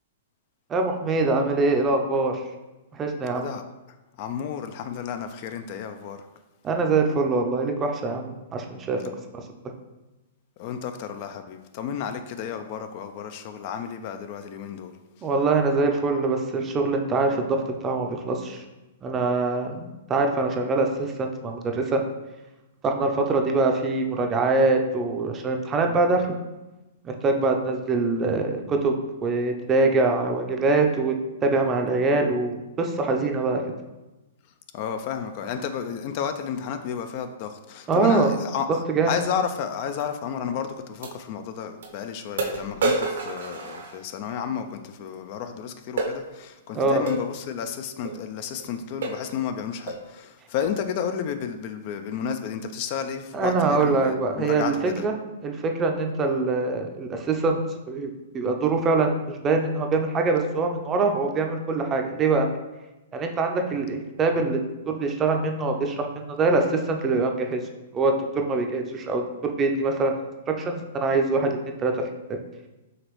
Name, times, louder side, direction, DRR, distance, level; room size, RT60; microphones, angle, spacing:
voice 1, 0.7-2.4 2.9-3.5 6.6-9.0 15.2-18.6 19.0-22.0 22.8-26.4 27.0-29.0 29.2-31.1 31.4-33.6 37.9-38.3 38.9-39.1 46.7-47.0 53.3-54.7 55.0-55.1 55.4-57.6 57.9-62.5 63.1-66.1 66.4-67.6 67.9-70.1 70.6-71.9, right 3 dB, 25° right, 3 dB, 0.5 m, -24 dB
voice 2, 4.2-6.3 10.6-14.9 15.2-15.3 34.7-55.1, left 7 dB, 50° left, 8 dB, 0.3 m, -32 dB
sound 1, 40.0-40.1 41.0-41.1 41.8-41.9 42.4-44.3 46.0-46.2 47.1-47.3 48.0-48.2 48.6-48.7 49.0-49.3 49.9-50.1, right 3 dB, 75° right, 0.8 m, -29 dB
4.9 x 3.0 x 3.1 m, 1.1 s
hypercardioid pair, 125°, 0 cm